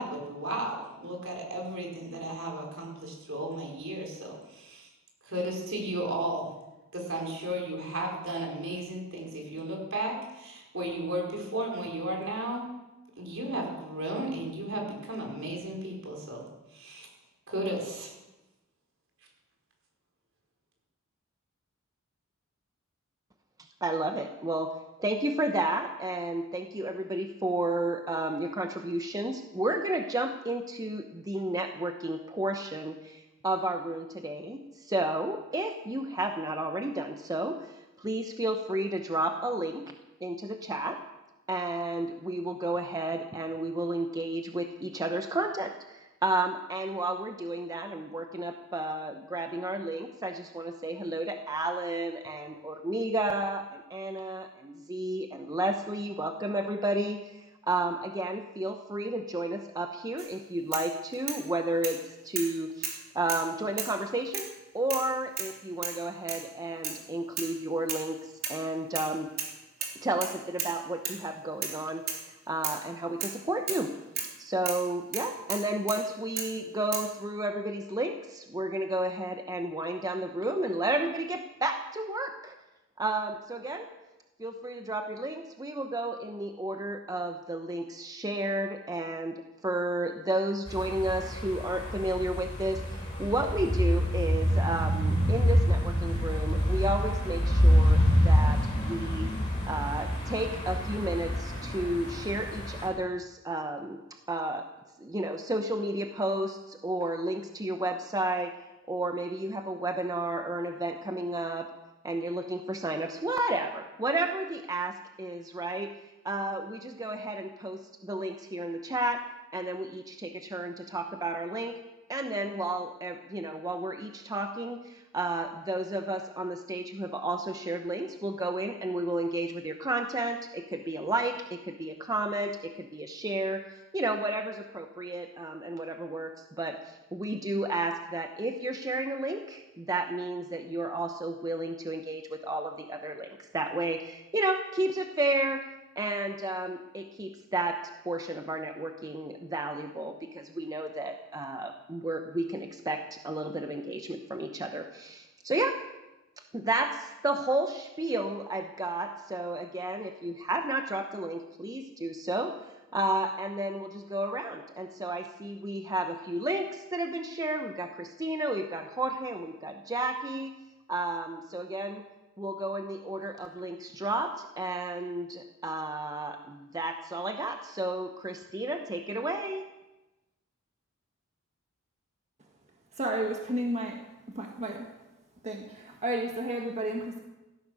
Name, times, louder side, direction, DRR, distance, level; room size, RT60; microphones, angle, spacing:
voice 1, 0.0-4.9 5.2-6.5 6.9-12.7 13.2-17.1 17.5-18.1, right 1 dB, 70° right, 1 dB, 4.8 m, -34 dB
voice 2, 23.8-24.7 25.0-37.6 38.0-39.8 40.2-41.0 41.5-69.3 70.0-72.2 72.5-73.9 74.4-82.5 83.0-83.9 84.4-99.3 99.7-104.0 104.3-104.6 105.0-108.5 108.9-111.7 112.0-115.9 116.2-119.2 119.5-121.7 122.1-133.6 133.9-145.6 146.0-147.8 148.0-155.7 156.5-162.5 162.9-170.5 170.9-172.0 172.4-179.6, right 1 dB, 20° right, 5 dB, 0.9 m, -32 dB
sound 1, 60.2-60.3 60.7-61.4 61.8-62.0 62.4-62.5 62.8-63.5 63.8-64.0 64.3-64.5 64.9-65.1 65.4-65.6 65.8-66.0 66.3-66.5 66.8-67.0 67.4-67.5 67.9-68.1 68.4-69.1 69.4-69.6 69.8-70.8 71.1-71.2 71.6-71.8 72.1-72.3 72.6-72.8 73.2-73.4 73.7-73.9 74.2-74.3 74.7-74.8 75.1-76.0 76.4-76.5 76.9-77.1, right 6 dB, 50° right, 3.4 m, -34 dB
sound 2, 90.7-102.9, equal, 25° left, 5.7 m, -27 dB
voice 3, 182.9-184.0 184.3-184.9 185.4-187.2, right 1 dB, 35° right, 1 dB, 1.6 m, -32 dB
16.5 x 14.0 x 6.3 m, 1.0 s
head